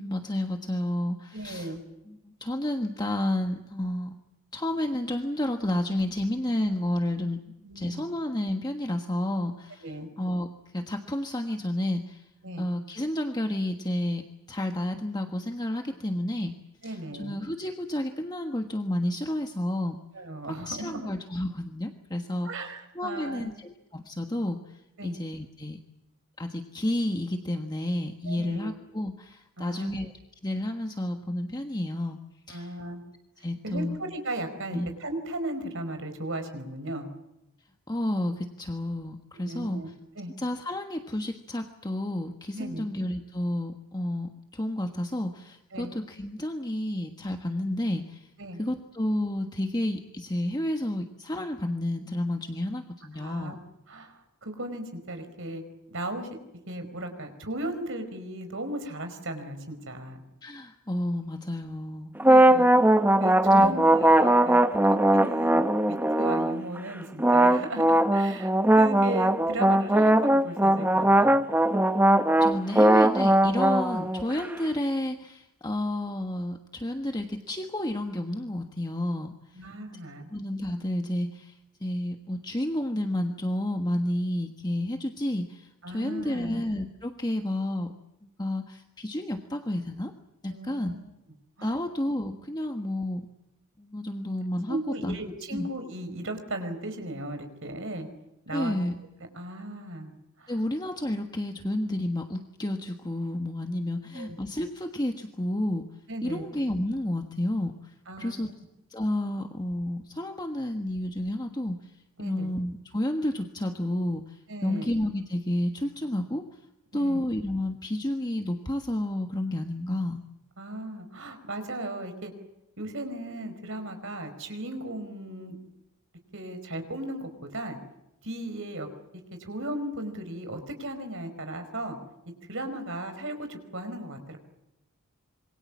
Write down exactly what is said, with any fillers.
맞아요, 맞아요. 네. 저는 일단 어 처음에는 좀 힘들어도 나중에 재밌는 거를 좀 이제 선호하는 편이라서 네. 어 그 작품성이 저는 네. 어 기승전결이 이제 잘 나야 된다고 생각을 하기 때문에 저는 네네. 흐지부지하게 끝나는 걸 좀 많이 싫어해서 맞아요. 확실한 걸 좋아하거든요. 그래서 처음에는 아. 재미가 없어도 네. 이제 이제 아직 기이기 때문에 이해를 네네. 하고 아. 나중에 좀 기대를 하면서 보는 편이에요. 아. 이제 그 또 스토리가 약간 네. 이렇게 탄탄한 드라마를 좋아하시는군요. 어 그쵸. 그래서 네. 네. 진짜 사랑의 불시착도 네네. 기승전결이 또 어 좋은 것 같아서 네. 그것도 굉장히 잘 봤는데 네. 그것도 되게 이제 해외에서 사랑을 받는 드라마 중에 하나거든요. 아. 그거는 진짜 이렇게 나오시 이게 뭐랄까요. 조연들이 너무 잘하시잖아요 진짜. 어 맞아요. 네. 그 조연들의 그 톡톡해진 위트와 유머는 진짜 그게 드라마를 활력하게 볼 수 있을 것 같아요. 그쵸. 근데 해외는 이런 조연들의 어 조연들의 이렇게 튀고 이런 게 없는 것 같아요. 아. 대부분은 다들 이제 이제 뭐 주인공들만 좀 많이 이렇게 해 주지 아. 조연들은 그렇게 막 뭔가 비중이 없다고 해야 되나? 약간 음. 나와도 그냥 뭐 어느 정도만 하고 친구 일, 나가지 친구 이 이렇다는 뜻이네요. 이렇게 나와서 네. 네 아. 근데 우리나라처럼 이렇게 조연들이 막 웃겨 주고 뭐 아니면 네. 막 슬프게 해 주고 이런 네네. 게 없는 것 같아요. 그래서 아. 진짜 어 사랑받는 이유 중에 하나도 네네. 이런 조연들조차도 네. 연기력이 되게 출중하고 네. 또 이런 비중이 높아서 그런 게 아닌가. 아. 맞아요. 이게 요새는 드라마가 주인공 이렇게 잘 뽑는 것보단 뒤에 역 이렇게 조연분들이 어떻게 하느냐에 따라서 이 드라마가 살고 죽고 하는 것 같더라고요.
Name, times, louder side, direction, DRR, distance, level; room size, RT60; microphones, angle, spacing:
voice 1, 0.0-1.7 2.1-4.2 4.5-7.4 7.7-12.3 12.6-16.5 16.8-20.0 20.5-22.7 22.9-25.8 26.4-30.1 30.4-32.2 32.5-32.8 33.4-34.0 34.7-34.9 37.9-39.9 40.4-48.3 48.6-53.6 60.4-62.2 63.5-63.9 72.4-79.6 80.3-87.9 88.2-90.1 90.4-90.9 91.6-93.3 93.8-94.8 95.0-95.2 95.5-95.7 98.5-99.0 100.5-105.9 106.2-108.5 108.9-116.6 116.9-120.2, left 1 dB, 20° left, 5 dB, 1.4 m, -31 dB
voice 2, 1.3-1.8 7.6-8.1 9.8-10.1 12.4-12.7 16.8-17.4 20.1-21.1 22.4-23.5 25.0-25.2 28.3-28.7 29.6-30.0 32.5-33.0 33.6-37.1 39.3-39.9 40.2-40.3 42.5-42.9 45.7-45.9 48.4-48.6 53.1-53.6 53.9-54.2 54.4-55.6 55.9-56.4 56.7-60.2 62.2-62.7 63.2-65.7 66.2-71.4 79.5-80.3 85.8-86.6 90.5-91.0 91.6-91.7 94.7-98.1 98.5-98.7 99.4-100.1 100.4-100.6 104.1-104.4 106.1-106.5 108.1-108.5 112.2-112.5 114.5-114.9 116.9-117.2 120.6-122.3 122.8-125.6 126.3-127.8 128.2-128.9 129.4-132.0 132.5-134.4, right 1 dB, 60° right, 7 dB, 4.9 m, -36 dB
sound 1, 62.2-66.6 67.2-74.5, right 1 dB, 10° right, 0.9 m, -20 dB
26.5 x 24.0 x 7.4 m, 0.90 s
head